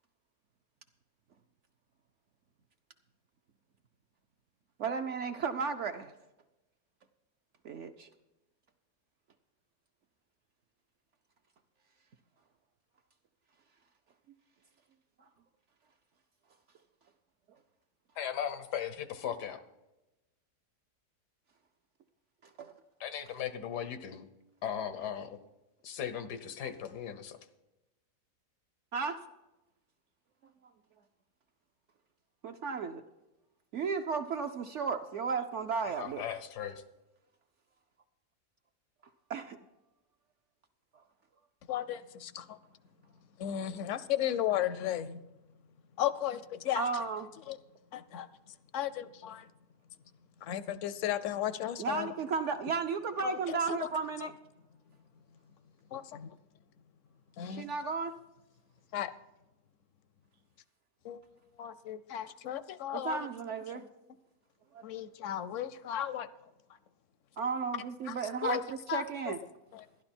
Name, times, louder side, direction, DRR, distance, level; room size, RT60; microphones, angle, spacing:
voice 1, 4.8-6.1 7.6-8.1 15.2-15.3 22.4-22.7 28.9-29.2 32.4-33.0 33.7-36.2 39.3-39.6 46.7-47.3 51.8-54.3 57.5-58.1 62.9-63.8 64.7-64.9 67.4-69.4, right 5 dB, 65° right, 6 dB, 0.7 m, -34 dB
voice 2, 18.2-19.6 23.0-24.2 24.6-25.4 25.8-27.4 36.0-36.8, left 9 dB, 90° left, 11 dB, 1.4 m, -37 dB
voice 3, 41.7-42.6 43.4-45.2 46.0-47.0 47.5-47.6 47.9-48.3 48.7-49.5 50.4-52.1 53.2-53.9 54.2-54.3 55.9-56.3 57.4-57.7 58.9-59.1 61.0-61.2 61.6-63.2 63.7-63.9 64.8-66.3 68.1-68.2 68.4-68.6 68.9-69.3 69.7-69.9, left 11 dB, 65° left, 15 dB, 0.8 m, -35 dB
12.0 x 11.5 x 4.3 m, 1.0 s
omnidirectional pair, 1.7 m